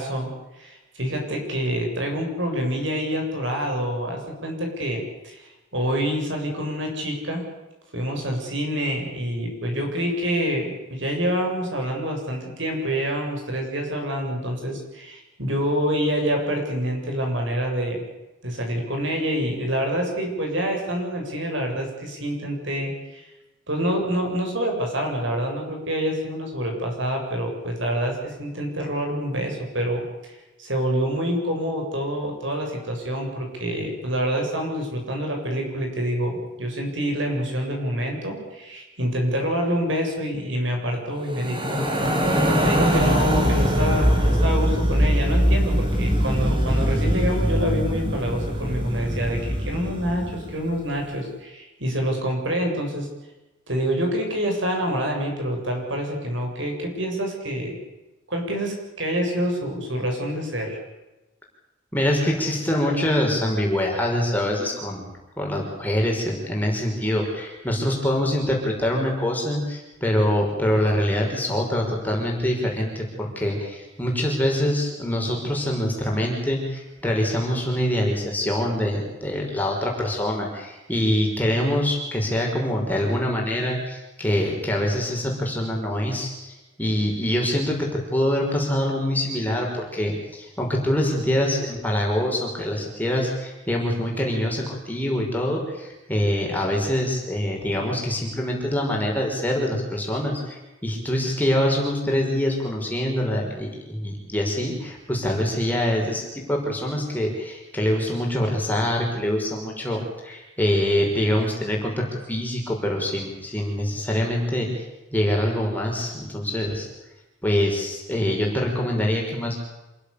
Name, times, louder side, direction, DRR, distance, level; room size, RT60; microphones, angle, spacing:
voice 1, 0.0-7.5 7.9-18.0 18.4-23.2 23.7-30.3 30.6-41.9 42.6-53.1 53.7-57.7 58.3-60.8, equal, 70° right, 2 dB, 7.7 m, -27 dB
sound 1, 41.3-50.6, equal, 25° right, 4.1 m, -22 dB
voice 2, 61.9-65.1 65.4-86.5 86.8-114.8 115.1-116.9 117.4-119.6, left 1 dB, 10° left, -1 dB, 5.8 m, -24 dB
27.5 x 16.5 x 8.6 m, 1.0 s
head